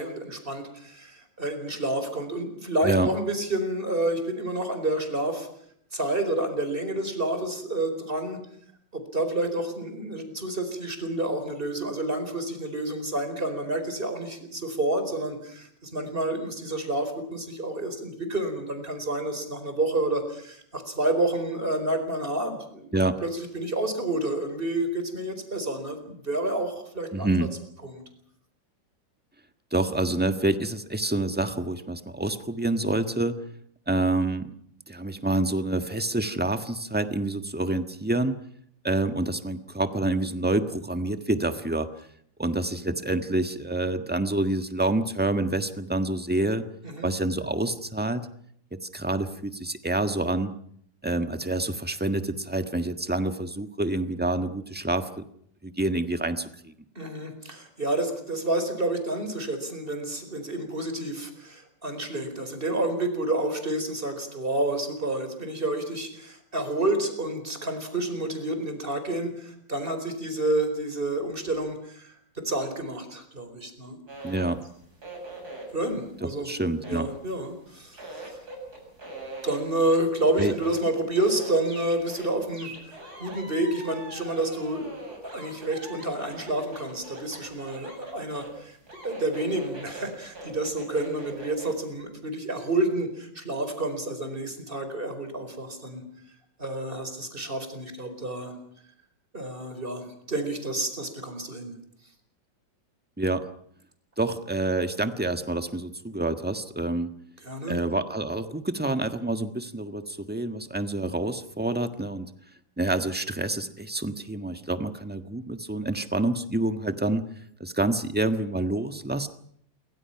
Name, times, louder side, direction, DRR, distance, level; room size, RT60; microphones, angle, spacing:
voice 1, 0.0-5.5 5.9-8.4 8.9-23.0 23.2-27.3 27.8-28.0 46.8-47.1 56.9-74.0 75.7-76.5 76.9-78.2 79.4-84.9 85.3-88.8 89.0-96.0 96.6-98.6 99.3-101.7 107.4-107.8, right 1 dB, 25° right, 7 dB, 4.8 m, -29 dB
voice 2, 27.1-27.5 29.7-33.4 33.9-34.5 34.9-38.4 38.8-41.9 42.4-46.7 47.0-48.3 48.7-50.5 51.0-55.2 55.6-56.7 74.2-74.6 76.2-77.1 80.4-80.5 103.2-103.5 104.2-107.1 107.7-112.3 112.8-117.3 117.6-119.3, right 2 dB, 5° right, 8 dB, 1.2 m, -27 dB
sound 1, 74.1-77.6 77.9-91.8, right 2 dB, 50° right, 8.4 m, -42 dB
29.0 x 24.0 x 5.9 m, 0.66 s
omnidirectional pair, 2.1 m